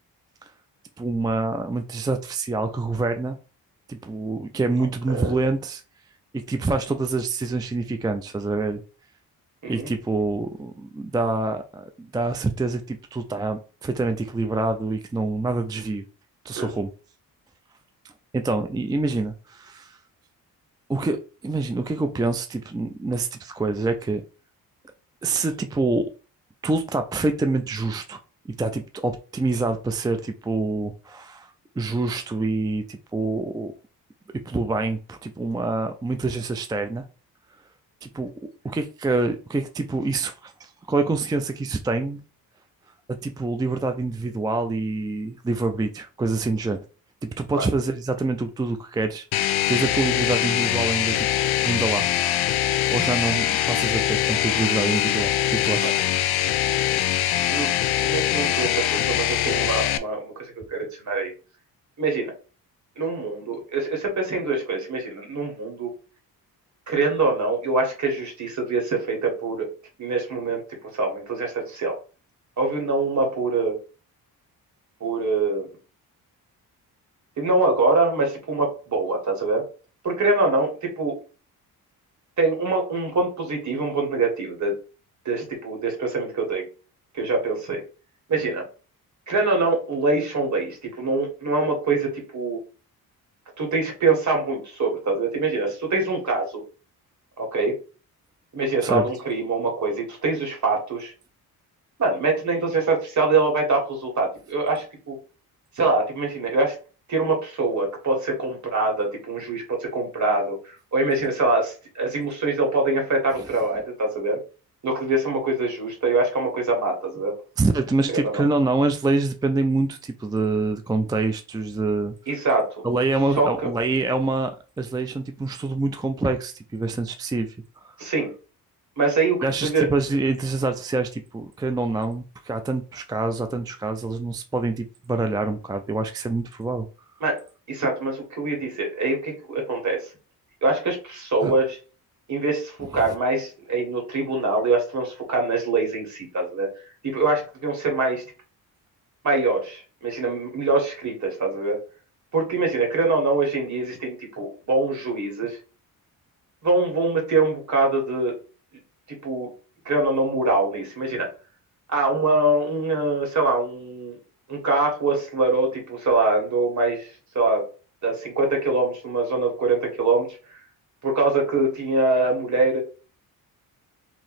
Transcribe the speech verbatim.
tipo uma, uma inteligência artificial que governa, tipo, que é muito Ok. benevolente e que tipo, faz todas as decisões significantes, estás a ver? E que tipo, dá, dá a certeza que tipo, tudo está perfeitamente equilibrado e que não, nada desvio do seu rumo. Então, i- imagina, o que, imagina, o que é que eu penso tipo, nesse tipo de coisas é que se tipo tudo está perfeitamente justo e está tipo optimizado para ser tipo justo e tipo e pelo bem por tipo uma, uma inteligência externa, tipo o que é que o que é que tipo isso qual é a consequência que isso tem a tipo liberdade individual e livre-arbítrio, coisa assim do género. Tipo, tu podes fazer exatamente o- tudo o que queres, tens a tua liberdade individual ainda, tipo, ainda lá. Ou já não passas a ter tanta liberdade individual. O que é que tu achas? Não, não, não estou essa pergunta, mas eu tenho uma, uma, uma coisa que eu quero adicionar aí. Imagina, num mundo, eu, eu só pensei em duas coisas. Imagina, num mundo, querendo ou não, eu acho que a justiça devia ser feita por, neste momento, tipo, sei lá, uma inteligência artificial. Óbvio, não uma por, eh, por, eh, tipo, não agora, mas tipo uma boa, estás a ver? Porque querendo ou não, tipo, tem uma- um ponto positivo e um ponto negativo de- deste, tipo, deste pensamento que eu tenho, que eu já pensei. Imagina, querendo ou não, leis são leis, tipo, não, não é uma coisa tipo que tu tens que pensar muito sobre, estás a ver? Imagina, se tu tens um caso, ok? Imagina, sei lá, de um Certo. crime ou uma coisa e tu tens os fatos, mano, mete na inteligência artificial e ela vai dar o resultado. Tipo, eu acho que, tipo, sei lá, tipo, imagina, eu acho que ter uma pessoa que pode ser comprada, tipo, um juiz pode ser comprado, ou imagina, sei lá, se- as emoções dele podem afetar o trabalho, estás a ver? No que devia ser uma coisa justa, eu acho que é uma coisa má, estás a ver? Certo, mas Querendo tipo, ou querendo não. ou não, as leis dependem muito tipo de, de contextos, de... A Exato. lei é uma, Só que, a lei é uma... As leis são tipo um estudo muito complexo, tipo, e bastante específico. sim, mas aí o E que achas que tipo, devia. as inteligências artificiais, tipo, querendo ou não, porque há tantos casos, há tantos casos, eles não se podem tipo baralhar um bocado. Eu acho que isso é muito provável. Mas, exato, mas o que eu ia dizer, aí o que é que acontece? Eu acho que as pessoas, em vez de se focar mais aí no tribunal, eu acho que deviam se focar nas leis em si, estás a ver? Tipo, eu acho que deviam ser mais, tipo, maiores, imagina, melhores escritas, estás a ver? Porque imagina, querendo ou não, hoje em dia existem, tipo, bons juízes, vão, vão meter um bocado de, tipo, querendo ou não, moral nisso. Imagina, há uma, uma sei lá, um, um carro acelerou, tipo, sei lá, andou mais, sei lá, a cinquenta quilómetros numa zona de quarenta quilómetros por causa que tinha a mulher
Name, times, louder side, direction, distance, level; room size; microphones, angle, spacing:
voice 1, 1.0-3.4 3.9-5.8 6.5-8.8 9.7-16.0 16.4-16.9 18.3-20.0 20.9-24.2 25.2-26.1 26.6-28.2 28.6-31.5 31.8-33.7 34.5-37.0 38.0-38.3 38.6-42.2 43.2-46.8 47.4-49.3 49.7-52.1 52.9-56.0 57.0-57.2 98.8-99.1 113.4-113.6 117.6-122.1 122.8-124.5 124.8-127.5 129.4-136.9 141.4-141.5, right 3 dB, 10° right, 0.3 m, -26 dB
sound 1, 49.3-60.0, left 12 dB, 85° left, 0.5 m, -23 dB
voice 2, 58.0-61.3 62.0-62.3 63.0-65.9 66.9-69.7 70.0-70.6 70.9-71.9 72.6-73.8 75.0-75.7 77.4-79.6 80.0-81.2 82.4-84.7 85.3-86.6 87.1-87.8 88.3-88.6 89.3-92.6 93.6-96.6 97.4-97.7 98.5-101.1 102.0-105.2 105.8-106.8 107.1-114.4 114.8-117.3 118.1-118.4 122.3-122.8 123.4-123.7 128.0-128.3 129.0-129.9 137.2-137.4 137.7-140.1 140.6-141.8 142.3-146.7 147.0-148.2 149.2-151.8 152.3-155.6 156.6-158.4 159.2-159.5 159.9-161.3 161.9-164.2 164.5-167.6 168.0-170.3 171.0-172.8, right 3 dB, 50° right, 1.7 m, -24 dB
3.0 x 2.8 x 4.1 m
cardioid pair, 95°, 37 cm